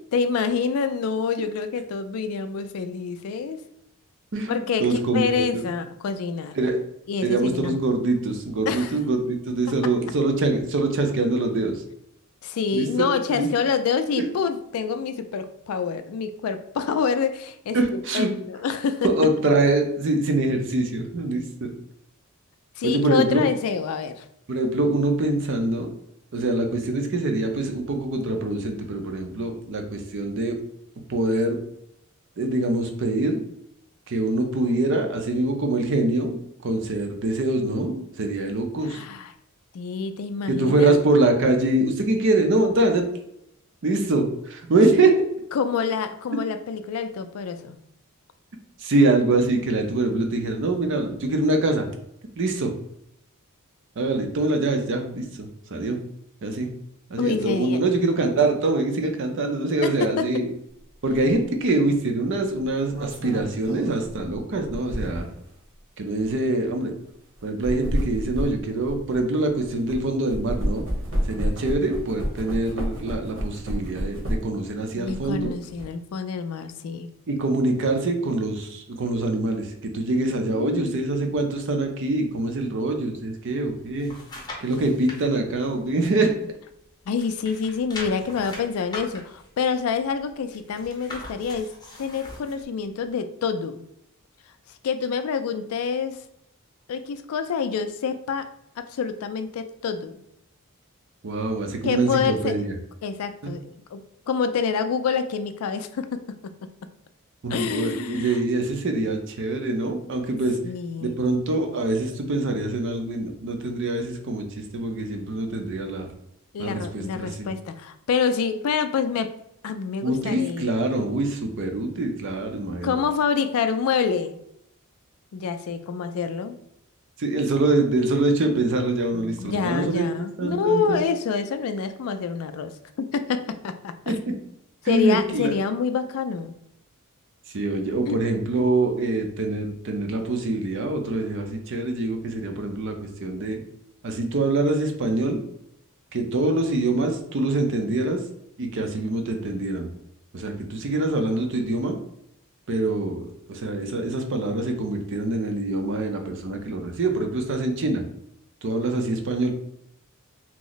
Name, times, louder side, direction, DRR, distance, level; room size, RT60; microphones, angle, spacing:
voice 1, 0.1-3.6 4.5-6.6 7.1-7.8 8.7-9.0 9.8-9.9 12.4-19.1 22.8-24.2 38.9-39.3 39.7-41.0 45.5-47.8 57.2-57.8 59.8-60.3 75.0-77.1 80.5-81.0 87.1-93.8 94.8-96.2 96.9-98.5 98.8-100.2 101.8-102.6 103.0-104.0 104.3-106.7 107.5-108.4 110.6-111.2 116.5-119.4 119.6-120.8 122.8-124.4 125.3-126.6 129.1-134.2 134.9-136.5 138.1-138.2, left 6 dB, 75° left, 10 dB, 0.3 m, -27 dB
voice 2, 4.3-5.6 6.5-6.8 7.2-11.8 12.7-13.5 17.7-18.3 19.0-21.7 22.8-23.5 24.5-25.9 26.3-30.6 31.1-31.6 32.4-33.4 34.1-39.0 40.5-43.0 43.8-45.2 48.8-51.9 52.4-52.7 54.0-56.0 56.4-56.7 57.1-60.5 61.0-65.3 66.0-66.9 67.4-70.8 71.3-75.5 77.3-84.1 84.6-86.3 101.2-102.7 103.4-103.5 107.4-110.6 111.0-116.1 116.6-117.5 120.0-123.0 127.2-130.0 130.4-131.0 134.1-134.3 134.8-135.5 137.5-143.0 143.2-143.6 144.0-145.4 146.1-148.2 148.6-149.9 150.3-152.0 152.7-158.0 158.6-159.5, right 2 dB, 60° right, 5 dB, 0.5 m, -24 dB
sound 1, 62.9-65.5 66.1-66.3 67.4-70.0 70.3-74.6 75.0-75.8, equal, 75° right, 1.0 m, -30 dB
sound 2, 83.6-85.2 85.7-86.8 87.1-92.6 93.1-93.2, left 2 dB, 20° left, 0.6 m, -41 dB
3.0 x 2.0 x 3.9 m, 0.78 s
head